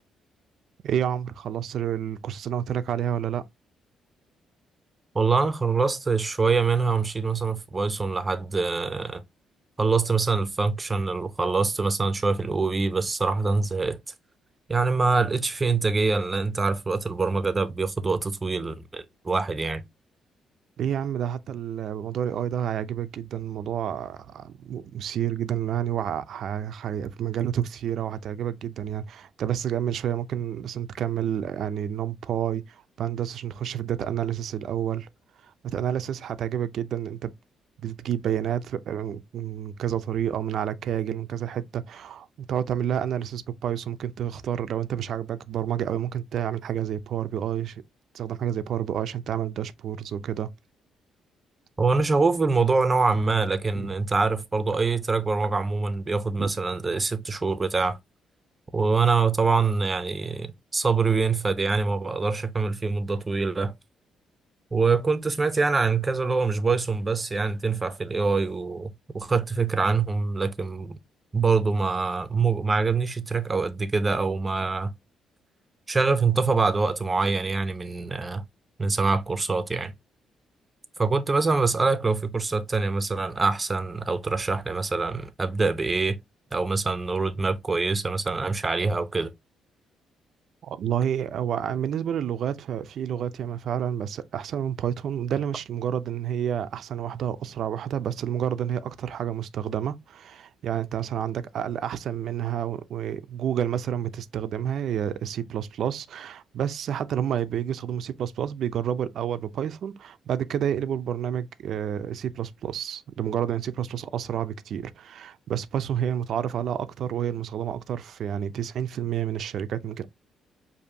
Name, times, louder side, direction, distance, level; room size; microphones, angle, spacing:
voice 1, 0.8-3.4 20.8-35.1 35.4-37.3 37.8-47.8 48.1-50.5 53.8-53.9 56.4-56.5 90.6-120.1, right 9 dB, 65° right, 0.5 m, -29 dB
voice 2, 5.1-9.2 9.8-14.0 14.7-19.8 51.8-58.0 58.7-63.7 64.7-71.0 71.3-74.9 75.9-78.4 78.8-79.9 81.0-86.2 86.5-89.3, right 4 dB, 25° right, 0.7 m, -24 dB
6.6 x 2.7 x 2.7 m
cardioid pair, 90°, 0 cm